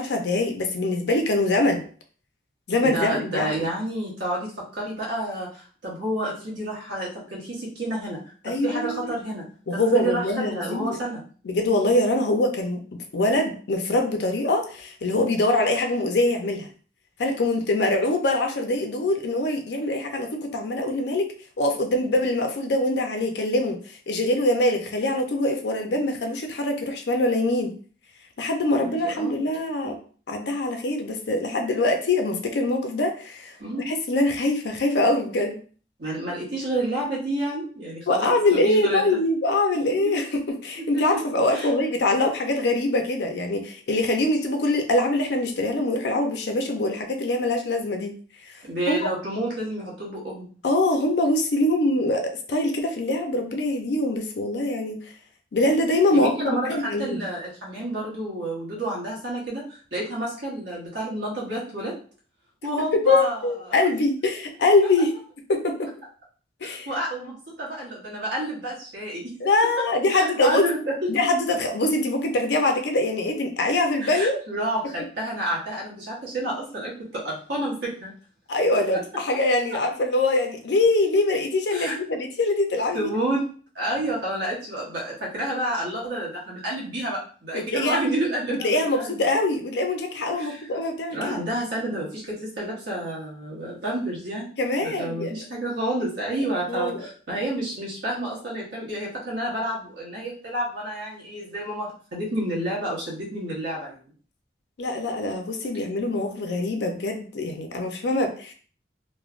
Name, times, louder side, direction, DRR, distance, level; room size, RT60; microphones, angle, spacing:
voice 1, 0.0-1.8 2.7-3.6 8.4-9.1 9.7-11.0 11.4-16.7 17.2-21.3 21.6-27.7 28.4-30.0 30.3-35.6 38.1-48.1 48.5-48.6 48.9-49.1 50.6-55.0 55.5-57.2 62.9-65.1 65.5-65.9 66.6-66.9 69.4-70.7 71.1-74.4 78.5-83.1 87.5-88.0 88.5-91.4 94.6-95.3 96.4-97.1 104.8-108.5, left 2 dB, 70° left, 4 dB, 0.5 m, -23 dB
voice 2, 2.8-9.4 9.7-11.2 28.8-29.5 29.8-29.9 33.6-33.9 36.0-39.0 40.0-40.1 40.9-41.0 41.5-41.7 48.6-50.5 56.1-61.9 62.6-63.8 66.6-69.3 69.8-69.9 70.1-71.1 74.0-78.1 78.9-79.0 79.7-79.8 81.7-82.0 82.9-83.5 83.7-89.2 90.3-90.7 91.1-94.5 94.8-104.1 105.7-105.8, right 1 dB, 75° right, -4 dB, 1.2 m, -30 dB
3.1 x 2.1 x 2.4 m, 0.42 s
head